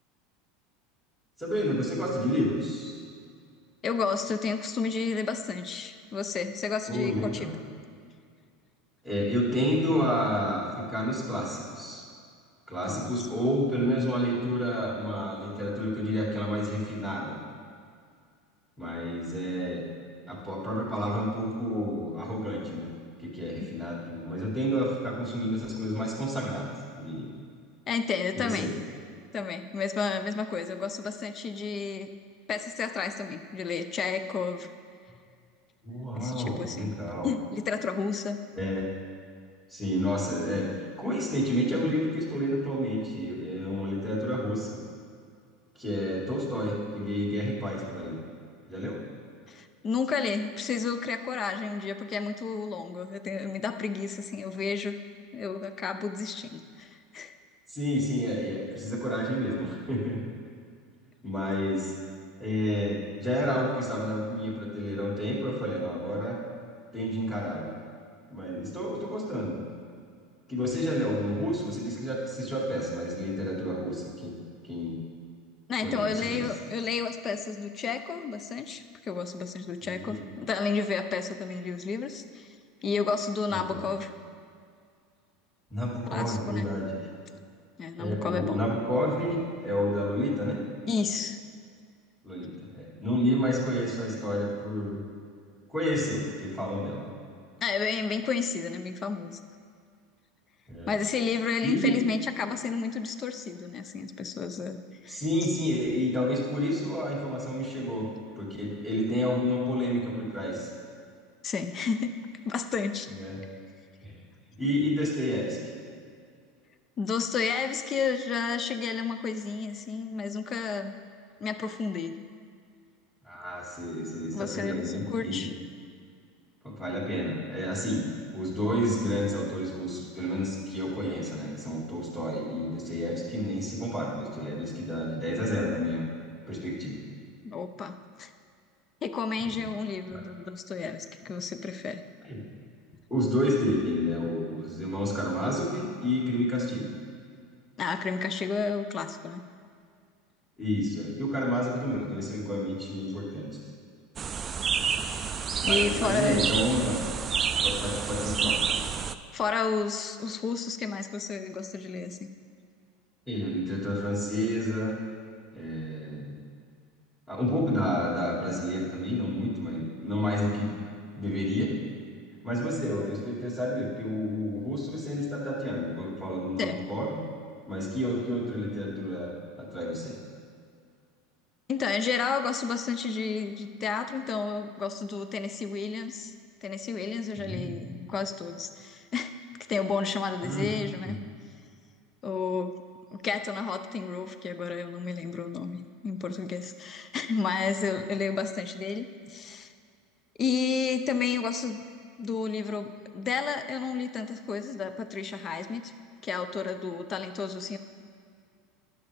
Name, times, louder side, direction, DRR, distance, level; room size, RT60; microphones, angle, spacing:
voice 1, 1.4-3.0 6.9-7.6 9.0-10.7 10.9-12.0 12.7-17.4 18.8-19.8 20.3-22.9 23.2-27.3 28.3-28.7 35.8-37.3 38.6-38.8 39.7-40.7 41.0-44.8 45.7-48.2 48.7-49.0 57.7-60.2 61.2-61.9 62.4-66.4 66.9-67.7 68.3-69.6 70.5-74.3 74.6-75.0 75.8-76.5 79.8-80.2 83.5-83.9 85.7-86.9 88.0-90.6 92.2-95.0 95.7-97.0 100.7-100.9 101.6-102.0 105.1-108.1 108.4-110.7 113.1-113.4 114.0-114.2 114.6-115.6 123.2-125.5 126.6-128.0 128.3-136.1 136.5-137.1 139.4-139.6 140.1-140.2 142.2-142.4 143.1-146.9 150.6-153.6 155.6-157.0 157.6-158.6 163.3-165.0 165.5-166.3 167.3-170.7 171.2-171.7 172.4-177.2 177.7-180.2 187.4-187.8 190.4-190.7 191.0-191.2, equal, 5° left, -9 dB, 2.0 m, -30 dB
voice 2, 3.8-7.5 12.8-13.3 27.9-28.7 29.3-32.1 32.5-34.7 36.2-36.9 37.2-38.4 49.5-55.0 55.3-57.3 75.7-82.5 82.8-84.1 86.1-86.7 87.8-88.6 90.9-91.4 97.6-99.4 100.9-105.2 111.4-112.1 112.4-113.1 117.0-120.9 121.4-122.2 124.3-125.5 137.4-138.3 139.0-142.0 147.8-149.4 155.7-156.5 159.3-162.2 176.6-176.8 181.7-186.3 186.6-189.3 189.7-191.2 192.2-192.8 193.1-199.7 200.4-201.8 202.2-205.9 206.2-207.8, left 5 dB, 35° left, 10 dB, 0.5 m, -31 dB
sound 1, 154.2-159.1, right 6 dB, 30° right, 0.3 m, -29 dB
10.5 x 7.0 x 3.4 m, 2.2 s
supercardioid pair, 115°, 0 cm